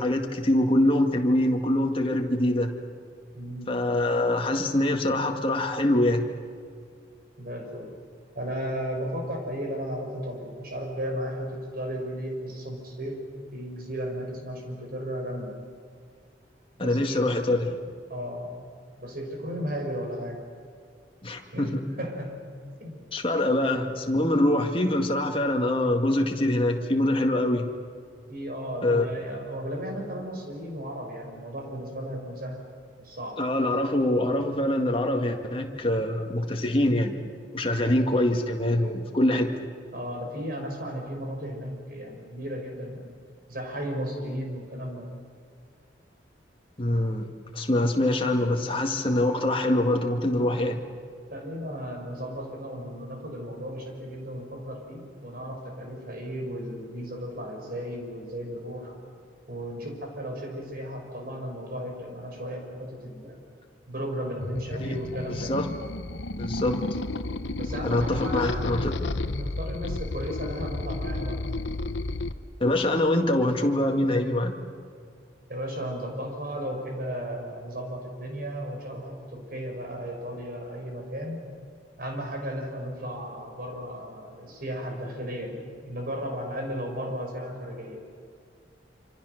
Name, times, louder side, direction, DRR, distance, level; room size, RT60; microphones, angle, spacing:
voice 1, 0.0-2.7 3.7-6.3 16.8-17.8 21.2-21.8 23.1-27.7 28.8-29.0 33.4-37.2 37.5-39.5 46.8-50.8 64.8-65.0 65.3-65.7 66.4-66.8 67.8-68.9 72.6-74.5, left 1 dB, 30° left, 3 dB, 2.1 m, -24 dB
voice 2, 3.3-3.7 7.4-7.9 8.3-13.2 13.5-15.6 16.8-17.2 18.1-18.7 19.0-20.4 21.5-22.3 22.8-23.0 28.3-32.6 33.0-33.4 37.7-38.0 39.9-43.1 43.5-45.1 50.4-50.7 51.3-59.0 59.5-63.4 63.9-65.5 67.6-68.6 69.1-71.4 75.5-81.4 82.0-88.0, equal, 50° right, 2 dB, 5.5 m, -35 dB
sound 1, 64.4-72.3, left 2 dB, 80° left, 1.0 m, -32 dB
26.5 x 26.5 x 6.6 m, 2.2 s
head